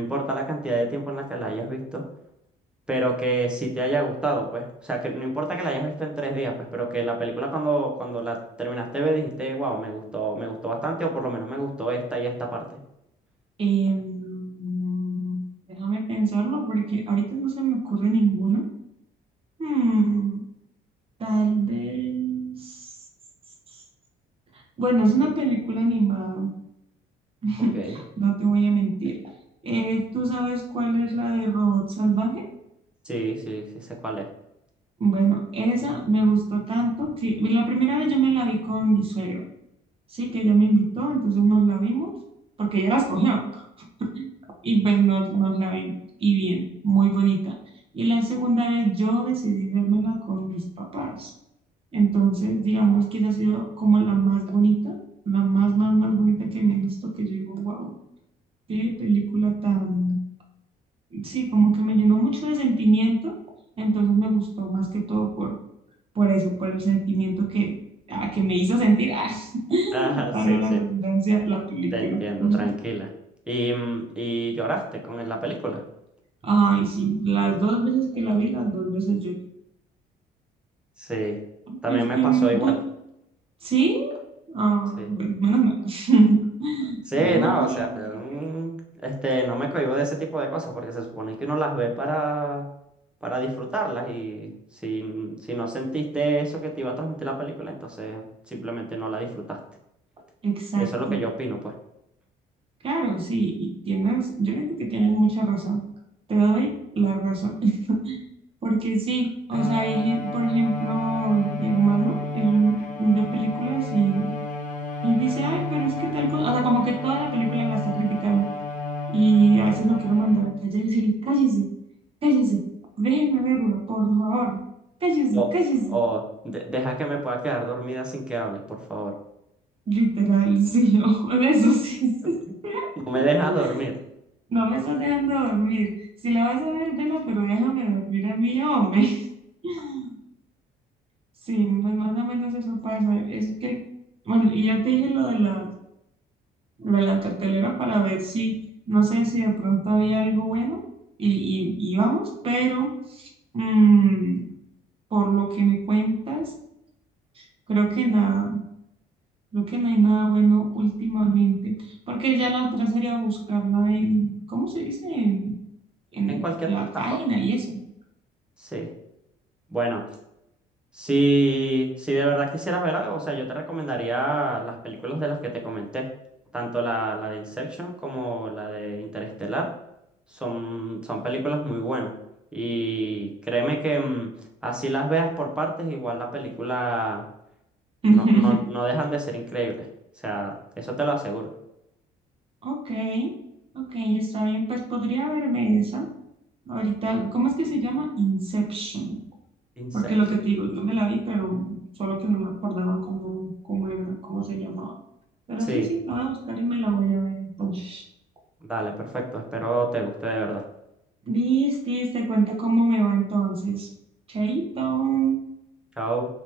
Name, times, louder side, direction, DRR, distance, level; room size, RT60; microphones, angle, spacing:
voice 1, 0.0-2.0 2.9-12.8 27.7-28.0 33.0-34.3 69.9-70.8 71.9-73.1 73.5-75.8 81.0-81.4 81.8-82.8 85.0-85.1 87.1-92.7 93.2-99.6 100.8-101.7 125.3-125.5 125.9-129.1 133.1-133.9 166.3-167.2 168.6-168.9 169.7-170.0 170.9-176.1 176.5-179.7 180.3-182.1 182.5-184.3 184.6-187.2 188.1-189.9 190.2-191.5 199.8-200.1 205.7-205.9 208.6-210.6 216.0-216.3, right 2 dB, 5° right, -1 dB, 0.8 m, -27 dB
voice 2, 13.6-18.6 19.6-20.4 21.2-22.9 24.8-26.5 27.4-29.2 29.6-32.5 35.0-39.4 40.1-42.1 42.6-43.6 44.0-44.3 44.6-45.9 46.2-47.5 47.9-51.3 51.9-55.0 55.3-57.9 58.7-60.2 61.1-63.3 63.8-65.5 66.1-67.7 68.1-72.7 76.4-79.3 81.7-82.7 83.6-84.2 84.5-88.1 100.4-101.2 102.8-105.8 106.3-108.2 108.6-114.3 115.0-118.5 119.1-121.6 122.2-122.6 123.0-124.6 125.0-126.0 129.9-132.4 132.6-133.8 134.5-135.9 136.2-139.2 139.6-140.1 141.5-143.8 144.3-145.7 146.8-148.5 148.9-150.8 151.2-153.3 153.5-154.4 155.1-156.5 157.4-158.6 159.5-161.8 162.1-165.6 166.1-167.8 188.0-188.6 192.6-193.3 193.7-196.1 196.7-199.2 199.9-204.9 205.5-208.0 211.3-213.9 214.3-215.4, right 3 dB, 35° right, 1 dB, 1.0 m, -23 dB
Bowed string instrument, 109.5-120.7, left 2 dB, 55° left, 0.6 m, -32 dB
3.4 x 3.0 x 2.9 m, 0.80 s
cardioid pair, 110°, 17 cm